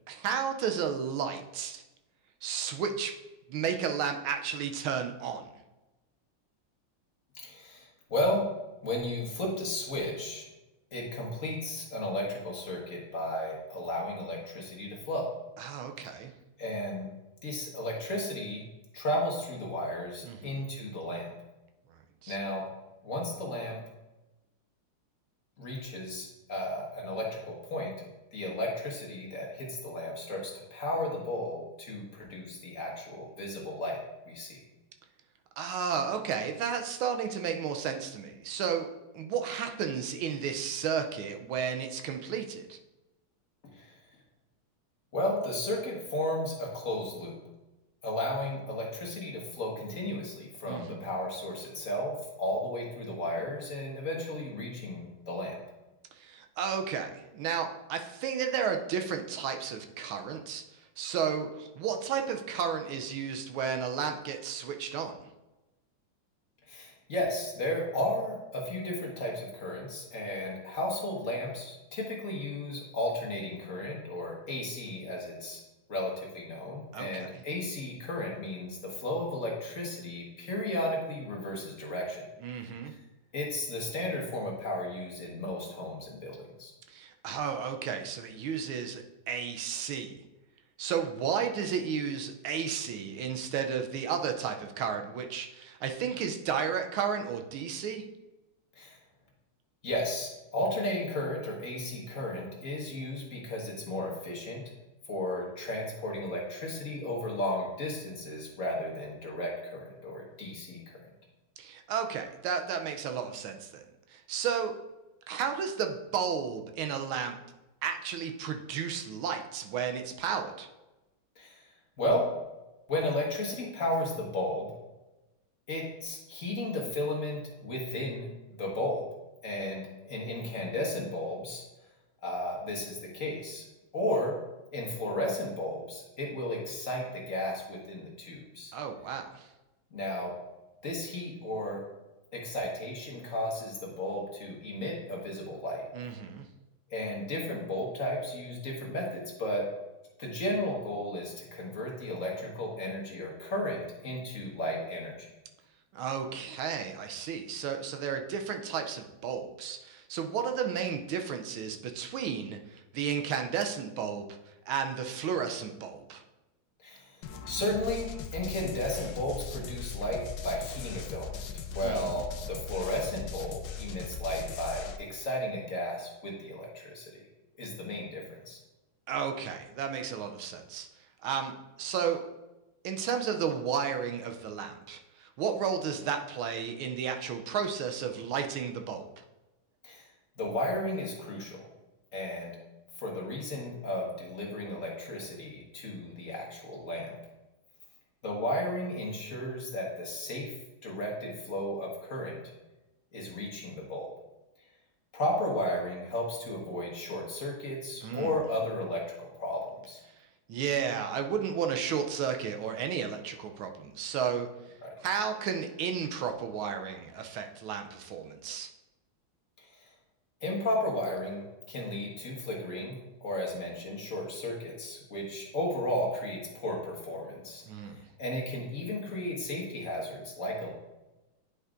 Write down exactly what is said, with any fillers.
How does a light switch make a lamp actually turn on? Well, when you flip the switch, it completes an electrical circuit by allowing electricity to flow. Ah, okay. And this electricity travels through the wires Hmm. into the lamp. Right. Now, once the lamp reaches uh, an electrical point, the electricity that hits the lamp starts to power the bulb to produce the actual visible light we see. Ah, okay. That's starting to make more sense to me. So, what happens in this circuit when it's completed? Well, the circuit forms a closed loop, allowing electricity to flow continuously from the Hmm. power source itself all the way through the wires and eventually reaching the lamp. Okay. Now, I think that there are different types of current. So, what type of current is used when a lamp gets switched on? Yes, there are a few different types of currents, and household lamps typically use alternating current, or A C as it's relatively known. And Okay. A C current means the flow of electricity periodically reverses direction. Hmm. It's the standard form of power used in most homes and buildings. Oh, okay. So it uses A C. So why does it use A C instead of the other type of current, which I think is direct current or D C? Yes, alternating current or A C current is used because it's more efficient for transporting electricity over long distances rather than direct current or D C current. Okay, that, that makes a lot of sense then. So, how does the bulb in a lamp actually produce light when it's powered? Well, when electricity powers the bulb, it's heating the filament within the bulb. And in incandescent bulbs, uh, this is the case. Or in fluorescent bulbs, it will excite the gas within the tubes. Oh, wow. Now, this heat or excitation causes the bulb to emit a visible light. Hmm. And different bulb types use different methods, but the general goal is to convert the electrical energy or current into light energy. Okay, I see. So, so there are different types of bulbs. So, what are the main differences between the incandescent bulb and the fluorescent bulb? Certainly, incandescent bulbs produce light by heating a filament, Hmm. while the fluorescent bulb emits light by exciting a gas with the electricity, is the main difference. Okay, that makes a lot of sense. Um, so, in terms of the wiring of the lamp, what role does that play in the actual process of lighting the bulb? The wiring is crucial, and for the reason of delivering electricity to the actual lamp. The wiring ensures that the safe directed flow of current is reaching the bulb. Proper wiring helps to avoid short circuits Hmm. or other electrical problems. Yeah, I wouldn't want a short circuit or any electrical problems. So, Right. how can improper wiring affect lamp performance? Improper wiring can lead to flickering or, as mentioned, short circuits, which overall creates poor performance. Hmm. And it can even create safety hazards like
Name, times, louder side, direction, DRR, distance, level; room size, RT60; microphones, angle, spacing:
voice 1, 0.1-1.8 2.4-3.2 3.5-5.5 15.6-16.3 20.2-20.6 21.9-22.4 35.6-38.9 39.1-42.8 50.6-51.1 56.1-65.2 76.9-77.4 82.4-82.9 86.9-90.2 90.8-98.0 111.6-113.8 114.1-114.8 115.3-117.4 117.8-120.7 138.7-139.5 145.9-146.5 155.9-164.4 164.7-166.2 171.8-172.2 179.1-180.9 181.2-182.2 182.8-189.1 208.0-208.3 210.5-214.5 215.0-218.7 227.7-228.0, right 7 dB, 85° right, 5 dB, 1.5 m, -33 dB
voice 2, 7.4-8.4 8.8-10.4 10.9-15.3 16.0-16.1 16.6-17.1 17.4-18.7 18.9-21.3 22.3-22.7 23.0-23.8 25.6-27.9 28.3-34.0 34.3-34.6 43.7-43.9 45.1-47.3 48.0-52.1 52.4-55.5 66.7-75.6 75.9-82.2 83.3-86.7 98.8-99.0 99.8-104.6 105.1-111.0 121.4-121.6 122.0-122.2 122.9-124.7 125.7-129.1 129.4-131.6 132.2-133.6 133.9-134.3 134.7-138.7 139.9-140.3 140.8-141.8 142.3-145.8 146.9-149.7 150.2-155.1 166.8-167.1 167.5-171.4 171.7-177.2 177.6-178.6 189.8-190.1 190.4-191.6 192.1-192.5 193.0-197.1 198.2-200.5 200.8-202.4 203.1-204.1 205.1-210.0 214.8-214.9 220.4-227.6 228.2-230.7, left 1 dB, 40° left, -2 dB, 1.6 m, -34 dB
sound 1, 167.2-175.0, left 6 dB, 75° left, 1.1 m, -39 dB
9.6 x 5.4 x 2.5 m, 1.0 s
omnidirectional pair, 2.3 m